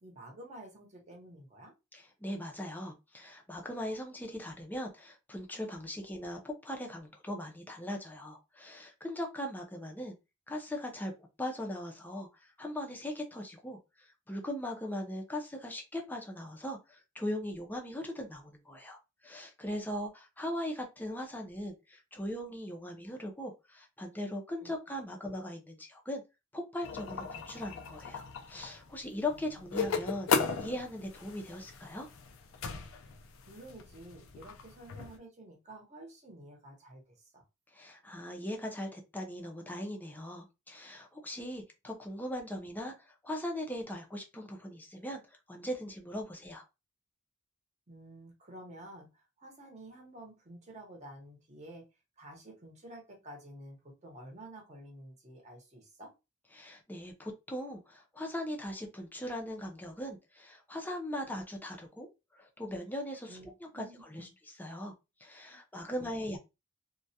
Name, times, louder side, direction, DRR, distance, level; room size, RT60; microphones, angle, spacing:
voice 1, 0.0-1.7 24.6-24.7 29.3-29.7 33.5-37.4 47.9-51.8 52.2-56.1 63.3-64.3 65.5-65.6 66.0-66.4, right 1 dB, 35° right, 1 dB, 0.8 m, -51 dB
voice 2, 1.9-10.2 10.5-26.2 26.5-30.3 30.6-32.1 37.7-45.2 45.5-46.6 56.5-62.1 62.3-64.9 65.2-66.4, left 1 dB, 10° left, 2 dB, 0.5 m, -39 dB
sound 1, 26.8-35.2, left 5 dB, 75° left, 0.4 m, -37 dB
2.3 x 2.1 x 2.6 m, 0.26 s
head